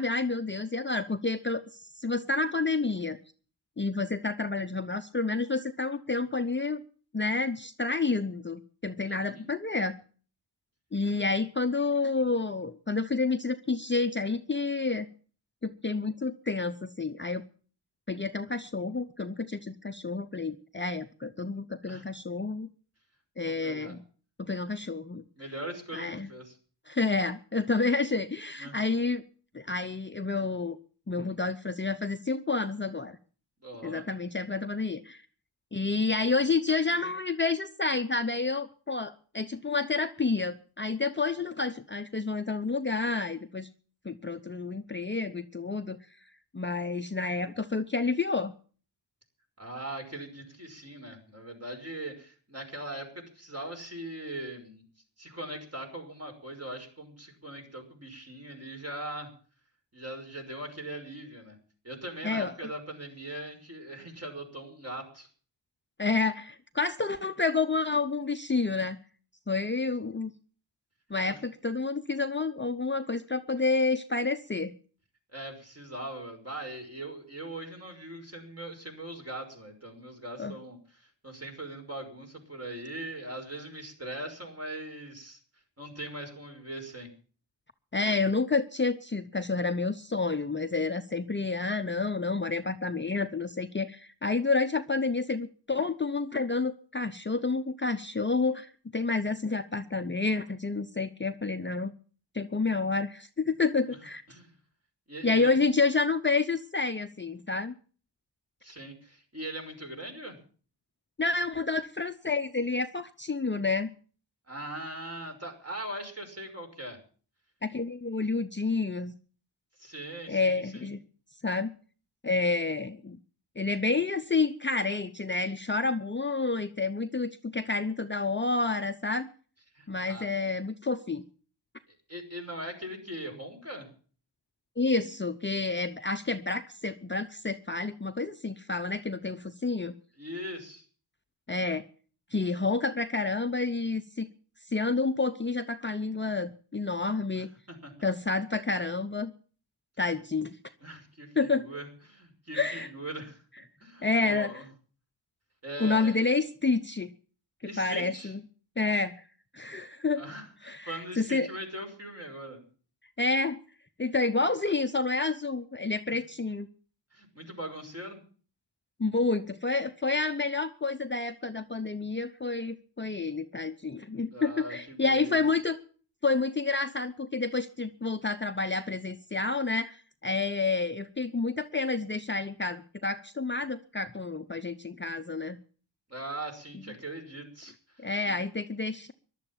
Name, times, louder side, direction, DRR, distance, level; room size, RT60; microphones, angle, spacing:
voice 1, 0.0-3.2 3.8-6.8 7.1-10.0 10.9-15.1 15.6-17.4 18.1-22.7 23.4-24.0 24.4-25.2 25.9-26.3 26.9-29.2 29.5-30.8 31.1-33.2 33.8-35.2 35.7-43.7 44.0-46.0 46.5-48.5 62.2-62.5 66.0-69.0 69.5-70.3 71.1-74.7 80.4-80.6 87.9-101.9 102.3-104.2 105.2-107.7 111.2-113.9 117.6-119.1 120.3-121.0 121.4-121.7 122.2-123.2 123.6-129.3 129.9-131.2 134.8-139.9 141.5-141.9 142.3-144.3 144.6-147.5 148.0-149.3 150.0-150.6 151.4-151.6 152.5-152.9 154.0-154.5 155.8-157.1 157.8-158.4 158.8-159.3 159.5-160.2 160.6-161.5 163.2-163.6 164.0-166.7 169.0-175.8 176.2-185.6 188.0-189.1, left 3 dB, 25° left, 8 dB, 0.7 m, -29 dB
voice 2, 9.0-9.5 21.9-22.1 23.4-24.0 25.4-26.6 28.6-28.8 33.6-34.1 49.6-54.8 55.2-59.3 59.9-61.6 61.8-65.3 71.2-71.4 75.3-85.4 85.8-87.1 104.3-104.5 105.1-105.6 108.6-110.4 114.5-117.0 119.8-120.9 129.7-130.3 132.1-133.9 140.2-140.9 147.3-148.1 150.8-153.4 153.8-154.7 155.6-156.2 157.6-158.3 160.2-162.7 167.1-168.2 174.3-175.4 186.1-188.4, right 1 dB, 35° right, 2 dB, 5.7 m, -40 dB
14.5 x 12.0 x 7.3 m, 0.42 s
wide cardioid pair, 80°, 44 cm